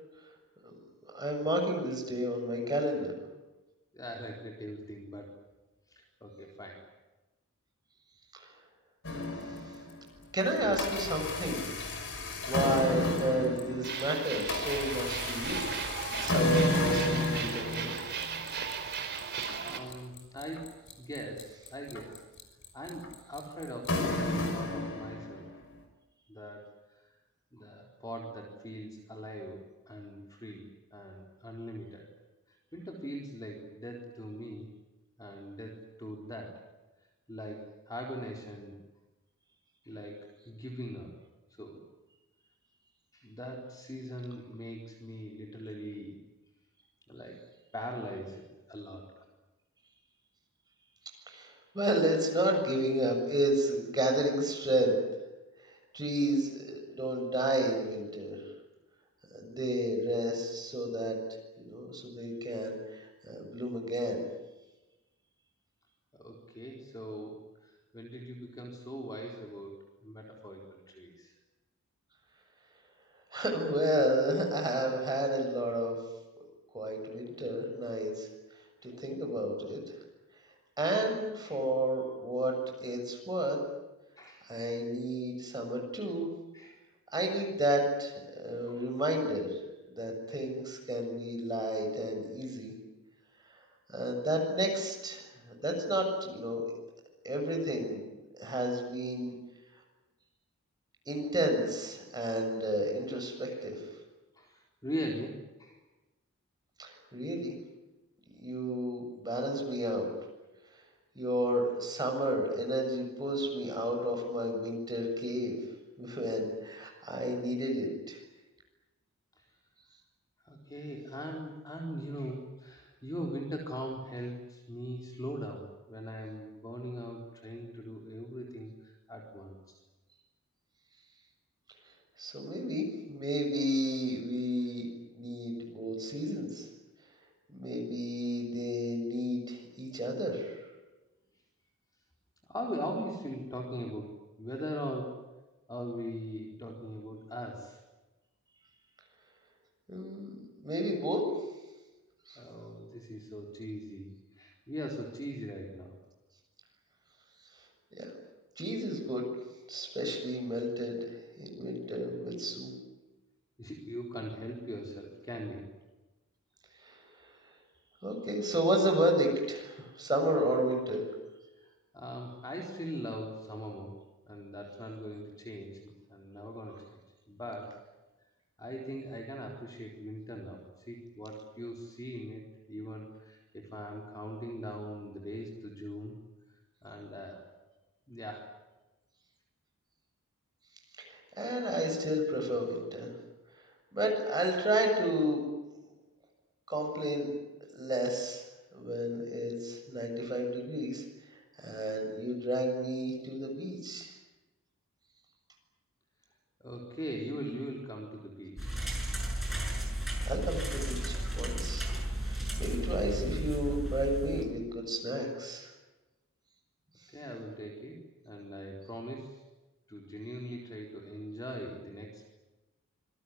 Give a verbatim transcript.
I am marking this day on my calendar. I regret everything, but okay, fine. Can I ask you something? Why does this matter so much to you? Someone repeatedly. Um, I guess, I guess, I'm afraid of losing a part of myself. That the part that feels alive and free and unlimited. Winter feels like death to me and death to that, like hibernation, like giving up. So that season makes me literally like paralyzed a lot. Well, it's not giving up, it's gathering strength. Trees uh, don't die in winter. Uh, They rest so that, you know, so they can uh, bloom again. Okay, so when did you become so wise about metaphorical trees? Well, I have had a lot of quiet winter nights to think about it. And for what it's worth, I need summer too. I need that uh, reminder that things can be light and easy. And that next, that's not, you know, everything has been intense and uh, introspective. Really? Really, you balance me out. Your summer energy pulls me out of my winter cave when I needed it. Okay, and and you know, your winter calm helps me slow down when I am burning out trying to do everything at once. So maybe, maybe we need both seasons. Maybe they need each other. Are we are we still talking about weather, or are we talking about us? Mm, maybe both. Oh, this is so cheesy. We are so cheesy right now. Yeah. Cheese is good, especially melted in winter with soup. You can't help yourself, can you? Okay, so what's the verdict? Summer or winter? Um, I still love summer more, and that's not going to change, and never gonna change. But I think I can appreciate winter now. See what you see in it, even if I am counting down the days to June. And uh, yeah, And I still prefer winter. But I'll try to complain less when it's ninety-five degrees and you drag me to the beach. okay, you will you will come to the beach. I'll come to the beach once, maybe twice if you bribe me with good snacks. Okay, I will take it, and I promise to genuinely try to enjoy the next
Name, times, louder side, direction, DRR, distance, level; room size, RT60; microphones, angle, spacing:
voice 1, 1.0-3.1 8.3-8.5 10.3-11.6 12.5-15.7 16.1-17.9 51.3-55.0 55.6-58.4 59.3-61.2 61.6-64.2 73.3-76.0 76.7-78.3 78.8-79.8 80.8-83.6 84.4-86.3 87.1-89.5 90.0-92.7 93.9-96.6 97.2-98.0 98.3-99.3 101.1-103.8 106.8-107.5 108.4-110.1 111.2-115.5 116.0-118.2 132.2-134.9 135.1-136.7 137.5-140.6 149.9-150.4 150.6-151.2 152.3-152.4 158.0-158.1 158.6-159.3 159.7-162.7 166.8-167.0 168.0-171.0 191.0-193.1 193.9-195.4 196.7-197.3 197.7-198.4 198.7-201.0 201.6-204.1 210.2-211.9 212.2-215.7, right 1 dB, 20° right, 2 dB, 7.4 m, -32 dB
voice 2, 3.9-5.3 5.9-6.8 19.6-22.2 22.7-25.5 26.3-27.0 27.5-32.1 32.7-34.7 35.2-36.6 37.3-38.8 39.8-41.1 41.6-41.8 43.1-46.2 47.1-47.4 47.7-49.2 66.1-71.3 78.8-78.9 81.4-81.6 84.2-84.5 86.5-86.8 88.7-88.8 90.3-90.4 103.5-103.6 104.3-105.8 119.4-119.5 120.4-129.8 142.5-145.1 145.7-147.8 152.4-155.9 163.6-165.7 171.9-173.9 174.3-177.0 177.3-177.8 178.6-182.4 182.7-186.1 186.8-187.4 188.1-188.5 206.6-208.8 217.1-217.9 218.2-219.4 219.9-222.4, equal, 15° left, 1 dB, 4.3 m, -41 dB
sound 1, 9.0-10.0 10.5-25.5, left 1 dB, 60° left, 6.0 m, -32 dB
sound 2, 13.8-19.8, right 6 dB, 50° right, 4.5 m, -37 dB
sound 3, 208.6-214.4, right 1 dB, ahead, 7.1 m, -34 dB
26.5 x 22.0 x 9.9 m, 1.1 s
head